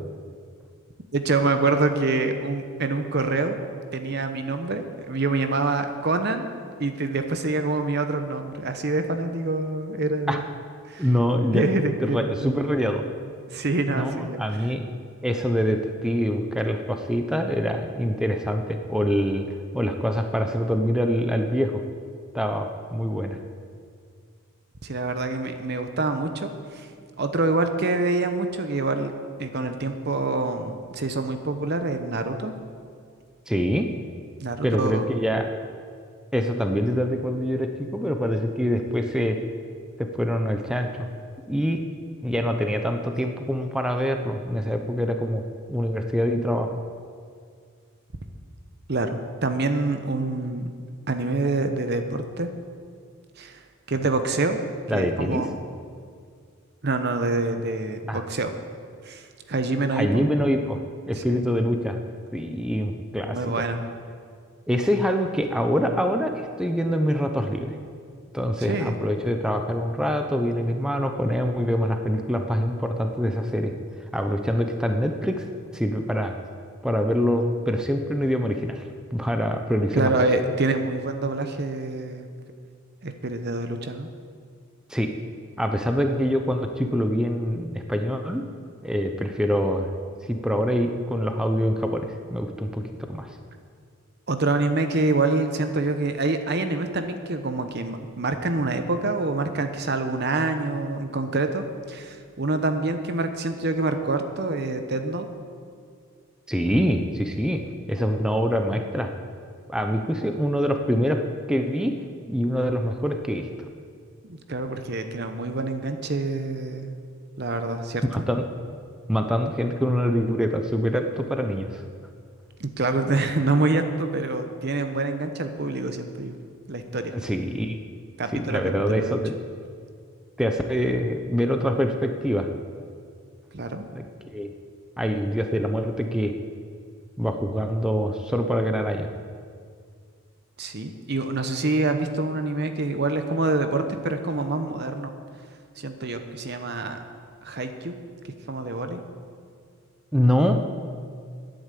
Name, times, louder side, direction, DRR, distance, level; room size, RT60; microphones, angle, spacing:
voice 1, 1.1-3.6 3.9-6.5 6.8-10.4 10.9-11.1 11.5-12.5 13.5-14.4 24.8-26.9 27.2-29.1 29.4-32.5 34.4-35.1 48.9-50.7 51.1-52.5 53.4-53.6 53.9-54.6 54.9-55.6 56.8-58.5 59.0-60.2 61.1-61.4 63.3-63.8 68.6-68.9 79.9-82.3 83.0-84.1 94.3-105.3 114.2-117.0 117.4-118.0 122.6-126.4 126.7-127.1 128.2-129.2 133.5-133.9 140.6-145.1 145.8-147.0 147.4-148.0 148.2-149.0, right 3 dB, 50° right, 8 dB, 0.9 m, -26 dB
voice 2, 11.0-13.0 13.9-14.9 15.2-19.4 19.7-21.8 22.3-23.4 33.5-33.9 34.6-35.5 36.3-39.4 40.0-41.1 41.5-41.8 42.2-45.4 45.7-46.7 54.9-55.4 58.1-58.2 59.9-60.8 61.1-62.0 62.3-63.6 64.7-67.8 68.3-73.7 74.1-75.4 75.7-76.3 76.8-78.8 79.1-80.1 84.9-85.1 85.6-88.4 88.8-89.9 90.3-93.3 106.5-107.6 107.9-109.1 109.7-111.2 111.5-111.9 112.3-113.4 118.1-118.4 119.1-121.8 127.1-127.8 128.3-129.4 130.4-132.5 133.9-134.0 134.3-134.5 135.0-136.3 137.2-139.1 150.1-150.5, equal, 5° right, 4 dB, 0.7 m, -25 dB
11.0 x 9.1 x 8.4 m, 2.1 s
head